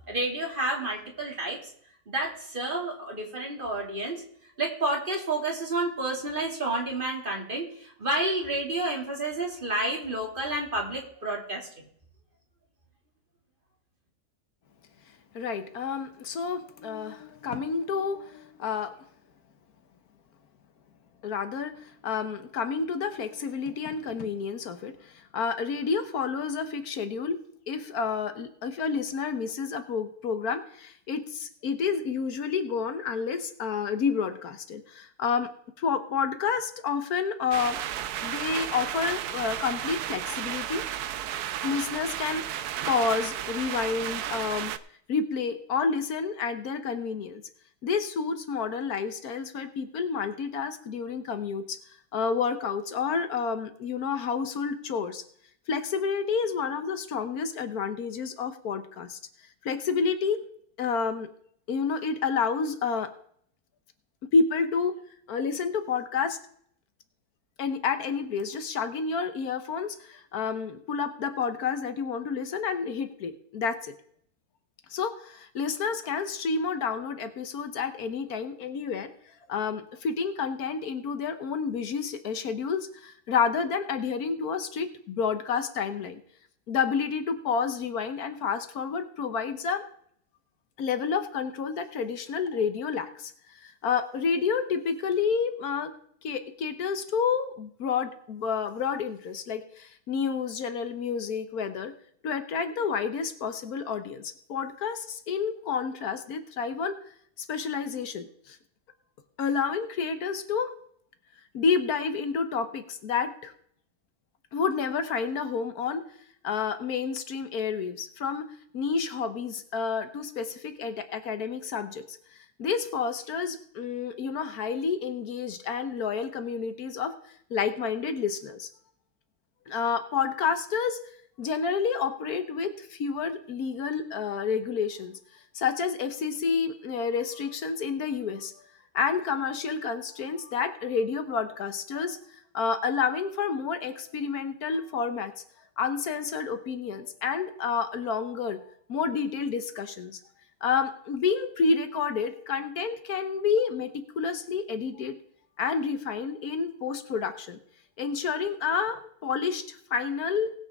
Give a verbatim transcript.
Radio have multiple types that serve a different audience. Like podcast focuses on personalized on-demand content, while radio emphasizes live, local, and public broadcasting. Right. Um, so, uh, coming to uh, rather um, coming to the flexibility and convenience of it, uh, radio follows a fixed schedule. If uh, l- if a listener misses a pro- program, it's it is usually gone unless uh, rebroadcasted. um, po- Podcasts often uh, they offer uh, complete flexibility. Listeners can pause, rewind, um, replay, or listen at their convenience. This suits modern lifestyles where people multitask during commutes, uh, workouts, or um, you know household chores. Flexibility is one of the strongest advantages of podcasts. Flexibility, um, you know, it allows uh, people to uh, listen to podcasts any at any place. Just plug in your earphones, um, pull up the podcast that you want to listen, and hit play. That's it. So listeners can stream or download episodes at any time, anywhere, um, fitting content into their own busy s- uh, schedules rather than adhering to a strict broadcast timeline. The ability to pause, rewind, and fast forward provides a level of control that traditional radio lacks. Uh, radio typically uh, ca- caters to broad uh, broad interests like news, general music, weather, to attract the widest possible audience. Podcasts, in contrast, they thrive on specialization, allowing creators to deep dive into topics that would never find a home on uh, mainstream airwaves, from niche hobbies uh, to specific ad- academic subjects. This fosters, mm, you know, highly engaged and loyal communities of like-minded listeners. Uh, podcasters generally operate with fewer legal uh, regulations, such as F C C uh, restrictions in the U S and commercial constraints that radio broadcasters, uh, allowing for more experimental formats, uncensored opinions, and uh, longer, more detailed discussions. Um, being pre recorded, content can be meticulously edited and refined in post production, ensuring a polished final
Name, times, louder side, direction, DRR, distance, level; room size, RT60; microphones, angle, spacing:
voice 1, 0.1-1.6 2.1-4.2 4.6-11.7, right 2 dB, 35° right, 0 dB, 2.5 m, -30 dB
voice 2, 15.3-19.0 21.2-27.4 27.7-35.5 35.8-37.8 38.2-40.8 41.6-44.7 45.1-47.4 47.8-51.8 52.1-55.2 55.7-59.2 59.6-60.4 60.8-61.3 61.7-63.1 64.3-64.9 65.3-66.4 67.6-73.9 74.9-79.1 79.5-86.2 86.7-89.8 90.8-93.3 93.6-95.9 96.2-101.9 102.2-107.0 107.4-108.6 109.4-110.7 111.5-113.5 114.5-116.1 116.4-122.2 122.6-127.2 127.5-128.7 129.7-131.0 131.4-135.2 135.5-138.5 138.9-142.2 142.5-145.3 145.8-150.2 150.6-155.2 155.6-157.6 158.0-160.5, left 5 dB, 75° left, 9 dB, 1.4 m, -29 dB
sound 1, 37.5-44.8, right 11 dB, 85° right, 1.2 m, -33 dB
19.5 x 8.1 x 3.6 m, 0.64 s
omnidirectional pair, 1.6 m